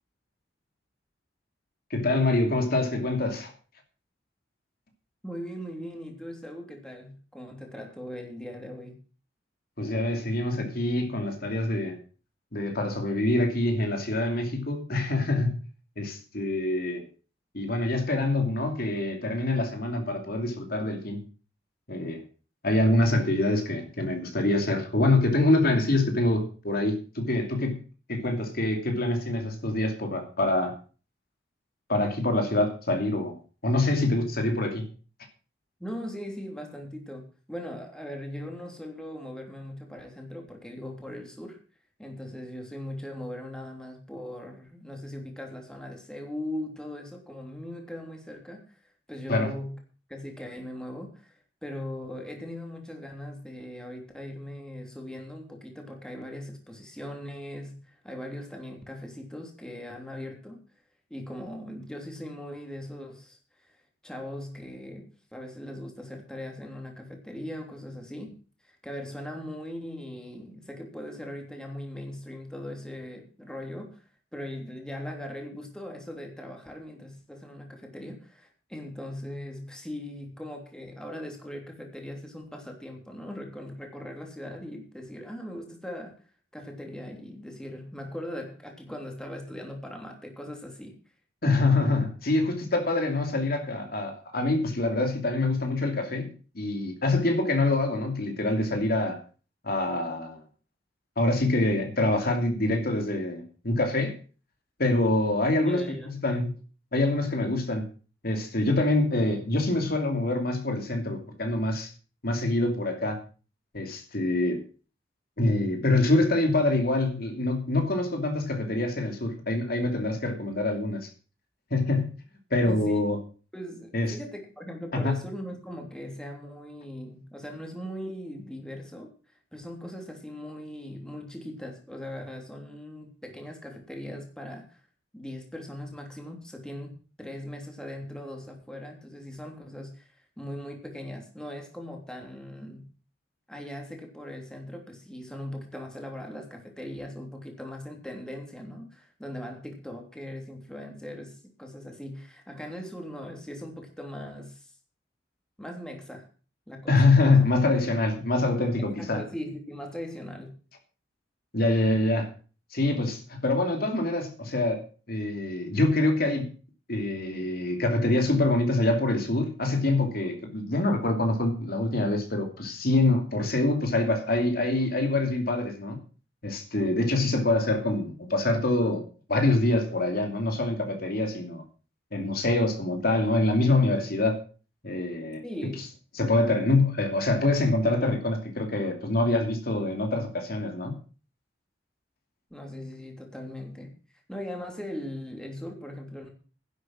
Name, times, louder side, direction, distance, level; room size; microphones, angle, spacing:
voice 1, 1.9-3.5 9.8-12.0 12.5-15.6 16.0-17.0 17.5-21.2 21.9-22.2 22.6-27.8 28.1-30.7 31.9-33.3 33.6-34.8 49.3-49.5 91.4-99.2 99.6-100.4 101.2-104.1 104.8-105.8 106.2-106.5 106.9-107.9 108.2-111.9 112.2-113.2 113.7-114.6 115.4-121.1 121.7-122.1 122.5-123.2 123.9-124.1 124.9-125.2 156.9-159.2 161.5-162.3 162.7-166.5 166.9-176.0 176.4-179.0 179.3-181.6 182.1-184.3 184.8-185.4 185.8-185.9 186.1-191.0, left 2 dB, 55° left, 2.7 m, -25 dB
voice 2, 5.2-9.0 35.8-41.6 42.0-48.8 49.1-49.8 50.1-60.6 61.1-63.4 63.6-63.7 64.0-68.4 68.6-74.0 74.3-86.2 86.5-90.9 105.6-106.1 122.6-123.0 123.5-129.1 129.5-134.8 135.1-142.9 143.5-154.7 155.6-156.3 156.7-157.4 159.0-160.5 185.4-185.8 192.5-193.9 194.3-196.3, left 1 dB, 5° left, 3.3 m, -39 dB
11.0 x 8.1 x 7.5 m
head